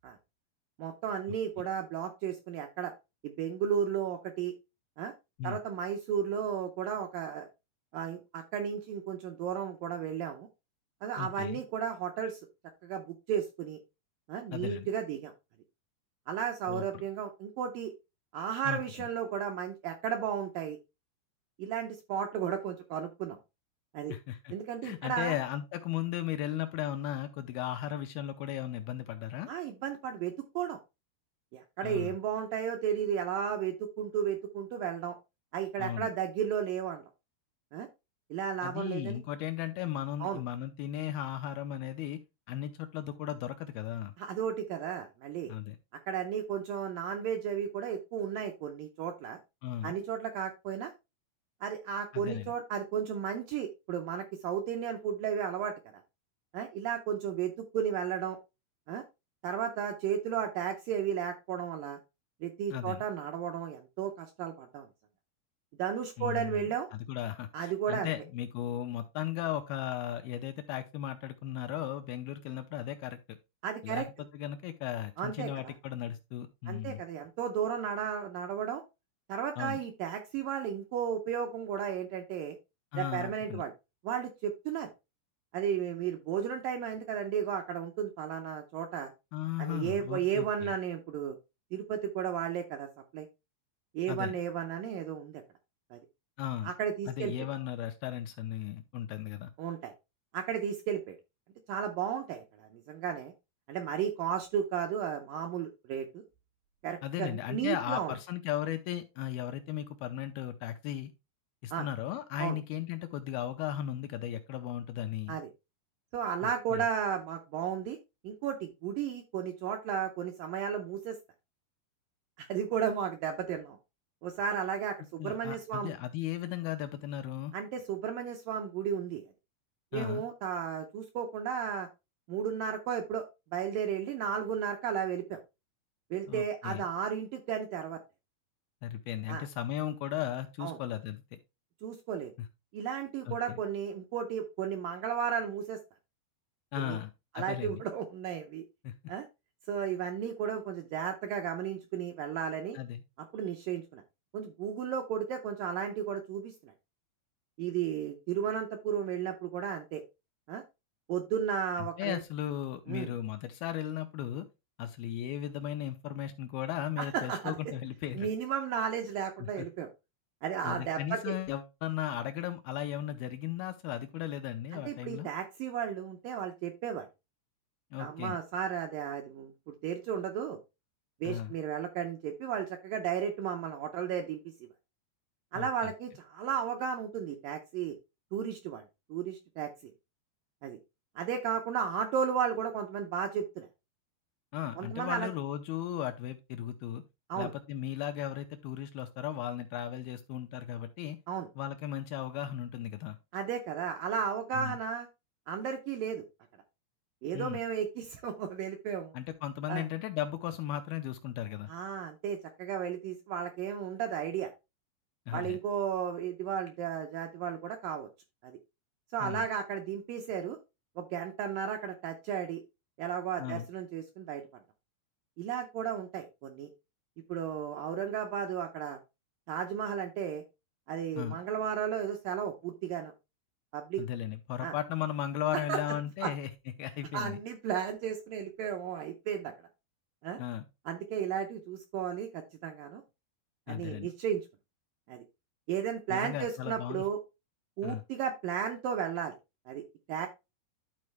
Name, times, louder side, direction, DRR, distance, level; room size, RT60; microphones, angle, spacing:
voice 1, 0.8-2.9 3.2-4.5 5.0-5.1 5.4-7.5 7.9-10.5 11.0-12.4 12.8-13.8 14.3-15.3 16.3-17.9 18.3-20.8 21.6-23.4 23.9-24.1 24.5-25.4 29.5-30.8 31.5-35.2 35.5-37.0 37.7-37.9 38.3-39.2 40.2-40.4 44.2-45.5 46.1-49.4 49.8-50.9 51.6-55.7 56.5-58.4 58.9-59.0 59.4-62.0 62.4-64.9 65.8-66.9 67.5-68.1 73.6-74.1 75.2-75.7 76.7-78.8 79.3-82.6 83.0-83.7 84.0-84.9 85.5-89.1 89.6-91.4 91.7-92.9 93.1-93.3 93.9-95.4 95.9-96.0 96.6-97.3 99.6-99.9 100.3-101.2 101.7-103.3 103.7-106.1 106.8-108.1 111.7-111.9 112.4-112.6 115.3-115.5 116.1-118.0 118.2-121.2 122.4-123.8 124.2-125.9 127.5-129.2 129.9-131.9 132.3-133.3 133.5-135.4 136.1-138.0 139.3-139.4 140.6-140.8 141.8-142.3 142.7-145.8 146.8-147.0 147.4-148.6 149.1-149.3 149.7-152.8 153.3-154.0 154.3-156.7 157.6-160.0 160.5-160.6 161.1-162.2 162.9-163.1 167.0-167.6 168.2-169.9 170.4-171.4 174.7-177.1 178.0-180.6 181.2-184.4 185.5-187.9 188.3-188.8 189.1-189.9 190.6-190.8 191.2-193.7 194.8-195.3 197.3-197.5 201.3-201.5 203.3-205.1 205.5-206.2 207.2-209.1 209.7-209.9 211.7-214.5 215.3-218.1 218.4-218.6 219.1-220.6 221.0-222.6 223.0-224.4 225.4-226.7 227.3-229.0 229.5-230.4 230.9-233.1 233.7-234.0 234.6-234.8 235.5-235.8 236.2-236.3 237.1-239.5 240.2-240.4 240.9-243.0 243.7-244.4 245.1-245.2 245.7-247.2 247.8-249.4 249.7-249.8 250.1-250.3, right 8 dB, 80° right, 4 dB, 2.0 m, -34 dB
voice 2, 11.2-11.6 14.5-14.9 16.7-17.0 18.6-18.8 24.1-24.5 24.8-29.5 31.8-32.2 35.8-36.1 38.6-42.2 42.5-44.1 45.5-45.8 49.6-50.0 52.1-52.5 62.7-63.0 66.2-73.4 73.8-77.0 79.6-79.8 82.9-83.6 89.3-90.7 94.1-94.4 96.4-96.7 97.1-99.5 107.0-111.1 111.6-115.4 116.4-116.9 125.2-127.5 129.9-130.2 136.3-136.9 138.8-141.4 142.4-142.5 143.3-143.6 146.7-147.8 148.8-149.1 152.7-153.0 161.8-164.5 164.8-168.3 169.4-169.7 170.6-175.3 177.9-178.4 181.2-181.5 185.5-185.9 194.5-197.0 197.4-201.2 201.6-203.2 204.5-204.7 207.3-207.6 209.1-211.7 215.3-215.6 219.2-219.5 223.4-223.7 231.2-231.4 234.0-236.5 236.8-237.4 240.4-240.6 243.7-244.1 246.1-247.0 247.8-248.0, left 12 dB, 85° left, 7 dB, 2.3 m, -36 dB
12.0 x 4.3 x 3.2 m, 0.25 s
omnidirectional pair, 4.7 m